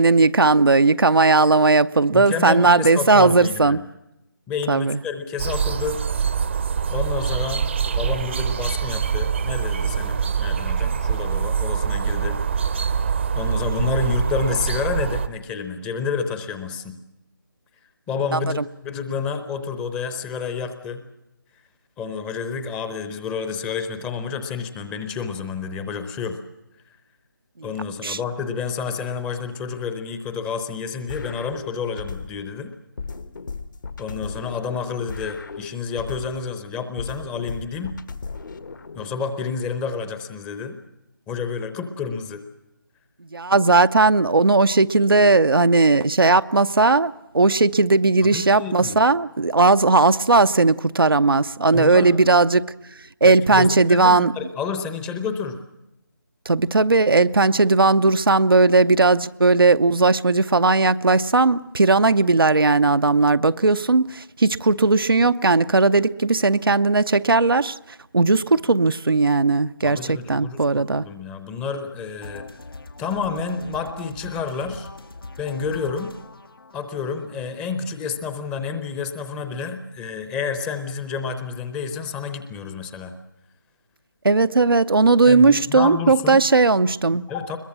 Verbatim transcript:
yıkandı. Yıkama yağlama yapıldı. Sen Mükemmel bir neredeyse kese atıldı hazırsın. beynime. Beynime Tabii. süper bir kese atıldı. Ondan sonra babam burada bir baskın yaptı. Neredeydi senin Erdem hocam? Şurada baba odasına girdi. Ondan sonra bunların yurtlarında sigara ne, de, ne kelime. Cebinde bile taşıyamazsın. Babam gıcık, Anlarım. gıcıklığına oturdu odaya, sigarayı yaktı. Ondan sonra hoca dedi ki abi dedi biz buralarda sigara içmiyoruz. Tamam hocam sen içmiyorsun ben içiyorum o zaman dedi. Yapacak bir şey yok. Ondan sonra bak dedi ben sana senenin başında bir çocuk verdim iyi kötü kalsın yesin diye ben aramış hoca olacağım diyor dedi. Ondan sonra adam akıllı dedi işinizi yapıyorsanız yapmıyorsanız alayım gideyim. Yoksa bak biriniz elimde kalacaksınız dedi. Hoca böyle kıpkırmızı. Ya zaten onu o şekilde hani şey yapmasa, o şekilde bir giriş yapmasa az, asla seni kurtaramaz. Hani öyle Ondan birazcık el pençe divan, alır seni içeri götürür. tabii tabii el pençe divan dursan böyle birazcık böyle uzlaşmacı falan yaklaşsan pirana gibiler yani adamlar. Bakıyorsun hiç kurtuluşun yok yani kara delik gibi seni kendine çekerler. Ucuz kurtulmuşsun yani Abi tabii çok gerçekten ucuz bu arada. kurtuldum ya. Bunlar e, tamamen maddi çıkarlar. Ben görüyorum. Atıyorum e, en küçük esnafından en büyük esnafına bile e, eğer sen bizim cemaatimizden değilsen sana gitmiyoruz mesela. Evet evet onu Yani duymuştum. Çok da namlusun. şey olmuştum. Evet tabii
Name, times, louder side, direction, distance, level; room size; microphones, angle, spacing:
voice 1, 0.0-3.8 4.7-5.0 18.3-18.6 28.0-28.2 43.3-52.6 53.2-54.3 56.5-67.8 68.1-71.0 84.2-87.2, right 3 dB, 85° right, 0.8 m, -17 dB
voice 2, 2.1-3.8 4.5-6.0 6.9-12.4 12.7-12.8 13.3-17.0 18.1-21.0 22.0-26.4 26.9-27.0 27.6-32.7 34.0-38.0 38.9-40.8 41.3-42.4 48.2-49.0 51.7-52.2 53.2-55.6 69.8-72.5 73.0-74.9 75.4-76.1 76.7-83.1 85.3-86.4 87.3-87.6, left 5 dB, 10° left, 0.8 m, -29 dB
sound 1, 5.4-15.3, right 6 dB, 35° right, 0.7 m, -24 dB
sound 2, 31.1-32.5 33.0-36.5 37.0-39.1, left 4 dB, 60° left, 1.6 m, -35 dB
sound 3, 72.2-78.2, left 3 dB, 85° left, 2.0 m, -41 dB
21.5 x 21.5 x 7.4 m
figure-of-eight pair, 160°, 12 cm